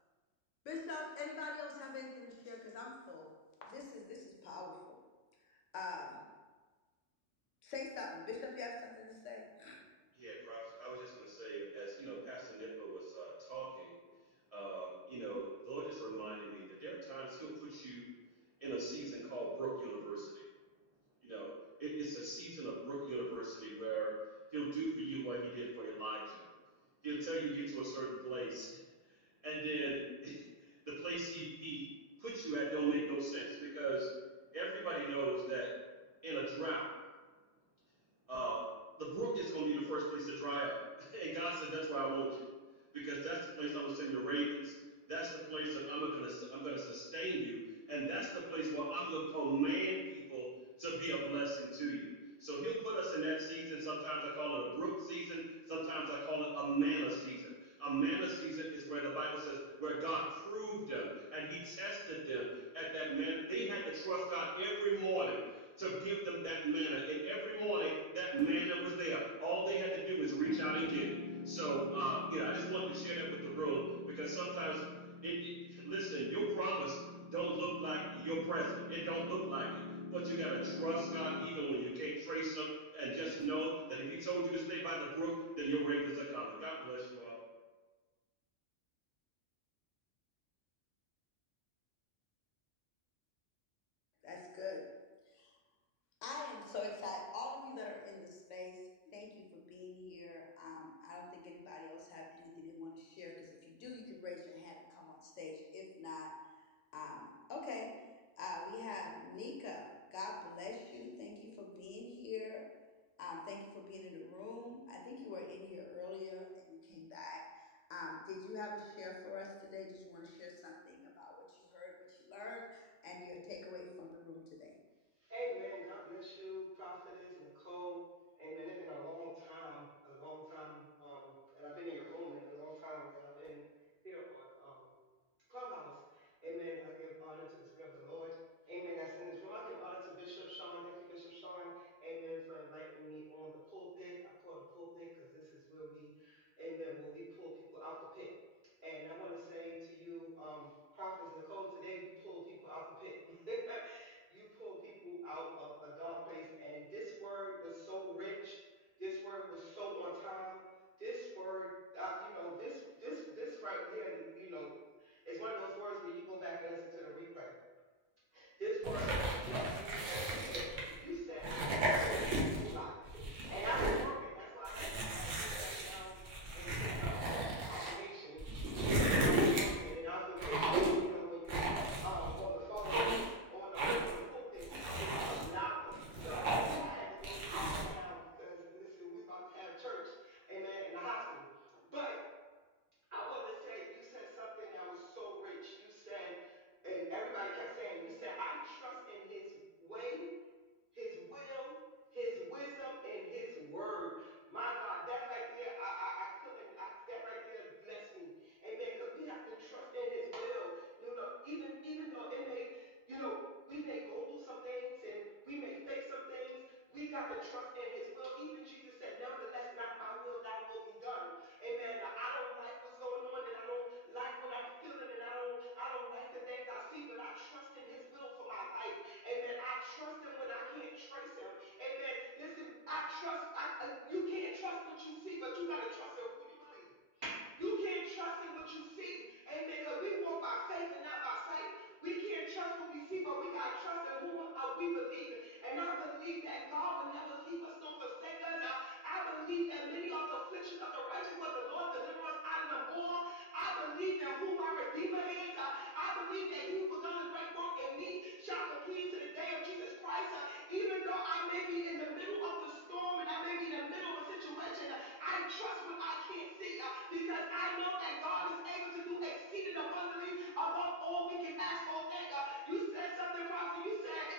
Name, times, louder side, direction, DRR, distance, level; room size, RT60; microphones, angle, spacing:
voice 1, 0.6-3.3 3.7-5.0 5.7-6.3 7.6-9.8 94.2-95.0 95.3-95.5 96.2-98.8 99.1-106.4 106.9-112.6 113.2-124.7, left 3 dB, 80° left, 0 dB, 0.9 m, -46 dB
voice 2, 10.2-13.9 14.5-18.1 18.6-20.4 21.2-21.5 21.8-24.1 24.5-26.4 27.0-28.7 29.4-30.4 30.9-31.9 32.2-34.1 34.5-35.7 36.2-36.9 38.3-38.6 39.0-42.4 42.9-44.7 45.1-47.6 47.9-50.5 50.8-52.1 52.4-73.8 74.1-74.8 75.2-79.8 80.1-82.7 82.9-85.3 85.6-87.4, right 2 dB, 70° right, -9 dB, 0.3 m, -38 dB
Piano, 70.4-81.4, left 3 dB, 45° left, 0.6 m, -46 dB
voice 3, 125.3-128.0 128.4-133.6 134.0-134.9 135.5-135.9 136.4-137.4 137.7-138.3 138.7-141.7 142.0-145.4 145.7-147.5 147.8-148.3 148.8-150.7 150.9-153.1 153.5-158.6 159.0-160.6 161.0-161.7 161.9-164.7 165.0-167.5 168.3-170.0 170.4-172.9 173.2-176.2 176.5-178.4 178.7-191.4 191.9-192.1 193.1-196.6 196.8-199.4 199.8-200.3 200.9-201.7 202.1-213.4 213.7-216.6 216.9-236.8 237.2-274.3, right 1 dB, 45° right, -10 dB, 1.0 m, -43 dB
sound 1, 168.8-170.9 171.4-172.7 173.1-174.1 174.6-177.9 178.4-179.9 180.4-181.0 181.5-182.4 182.8-183.3 183.7-184.2 184.6-185.5 185.9-186.9 187.2-187.9, right 1 dB, 85° right, 0.9 m, -35 dB
2.4 x 2.3 x 2.8 m, 1.3 s
omnidirectional pair, 1.2 m